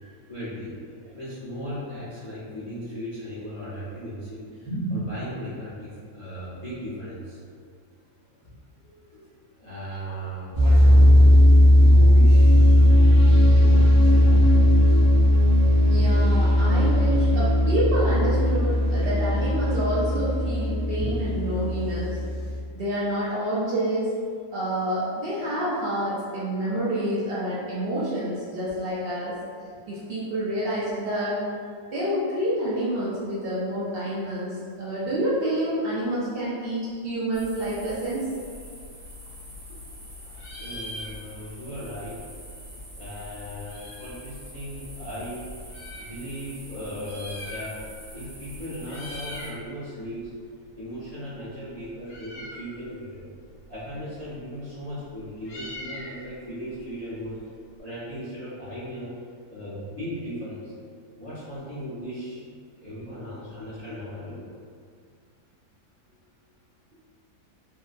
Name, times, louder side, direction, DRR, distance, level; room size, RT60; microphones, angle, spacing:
voice 1, 0.3-0.7 1.1-7.4 8.4-8.5 9.1-9.2 9.6-11.4 11.7-12.9 13.5-15.0 18.9-19.1 21.0-21.1 40.6-42.2 42.9-45.6 46.0-47.8 48.1-50.3 50.7-53.3 53.7-57.4 57.8-59.1 59.5-60.7 61.2-62.4 62.8-64.5, equal, 40° left, -13 dB, 0.4 m, -36 dB
sound 1, 10.5-22.6, equal, 15° right, 1.2 m, -17 dB
voice 2, 15.9-22.2 22.7-24.1 24.5-29.3 29.9-31.4 31.9-38.3, right 1 dB, 80° right, -9 dB, 0.5 m, -28 dB
sound 2, 37.3-49.5, equal, 50° right, 1.1 m, -44 dB
Meow, 39.0-40.0 40.3-41.6 41.9-42.0 42.1-44.3 44.9-46.1 46.9-48.1 48.3-48.5 48.8-49.6 49.9-57.8, left 1 dB, 65° left, 1.1 m, -43 dB
2.7 x 2.7 x 2.4 m, 2.1 s
omnidirectional pair, 1.6 m